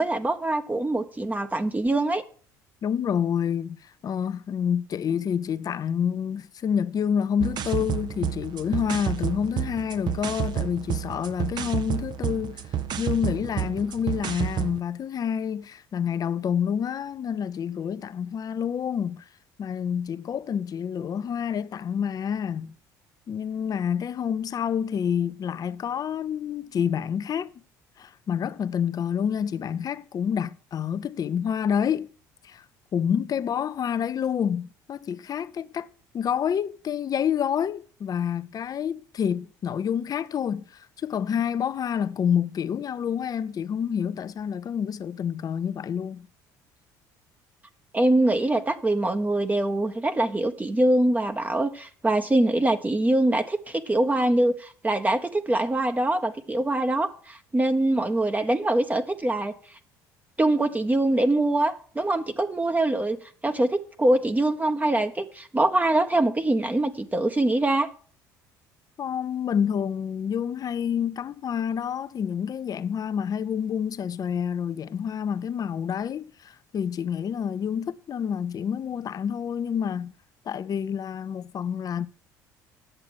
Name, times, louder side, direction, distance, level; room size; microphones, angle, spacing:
voice 1, 0.0-2.2 47.9-59.5 60.4-63.2 63.4-67.9, right 1 dB, 15° right, 0.9 m, -23 dB
voice 2, 2.8-12.7 13.0-19.3 19.6-22.8 23.3-27.5 28.0-32.1 32.4-32.7 32.9-35.9 36.1-46.3 69.0-80.1 80.5-82.1, left 8 dB, 45° left, 0.6 m, -28 dB
sound 1, 7.4-14.8, right 9 dB, 55° right, 0.7 m, -30 dB
8.9 x 6.8 x 6.1 m
hypercardioid pair, 65°, 9 cm